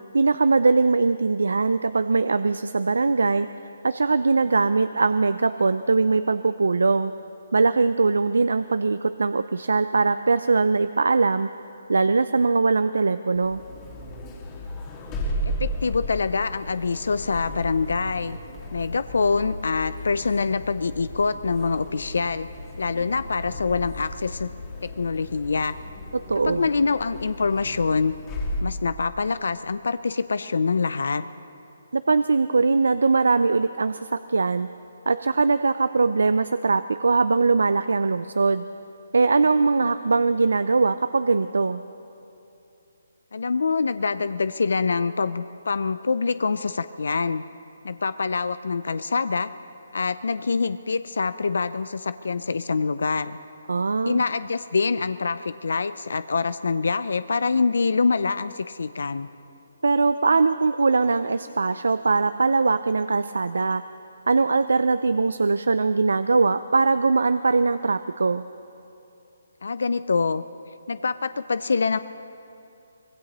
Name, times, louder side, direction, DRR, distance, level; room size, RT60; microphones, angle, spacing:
voice 1, 0.1-3.5 3.8-7.1 7.5-11.5 11.9-13.6 26.1-26.7 31.9-34.7 35.1-38.7 39.1-41.8 53.7-54.2 59.8-63.8 64.3-68.4, right 4 dB, 80° right, 13 dB, 0.4 m, -21 dB
sound 1, 13.4-28.6, equal, 20° left, 2.0 m, -35 dB
voice 2, 15.6-18.4 18.7-22.5 22.8-24.5 24.8-25.7 26.4-28.1 28.6-31.2 43.3-47.4 47.8-49.5 49.9-53.4 54.0-59.3 69.6-70.4 70.9-72.0, left 4 dB, 75° left, 14 dB, 0.4 m, -25 dB
24.5 x 19.0 x 3.0 m, 2.9 s
hypercardioid pair, 155°, 0 cm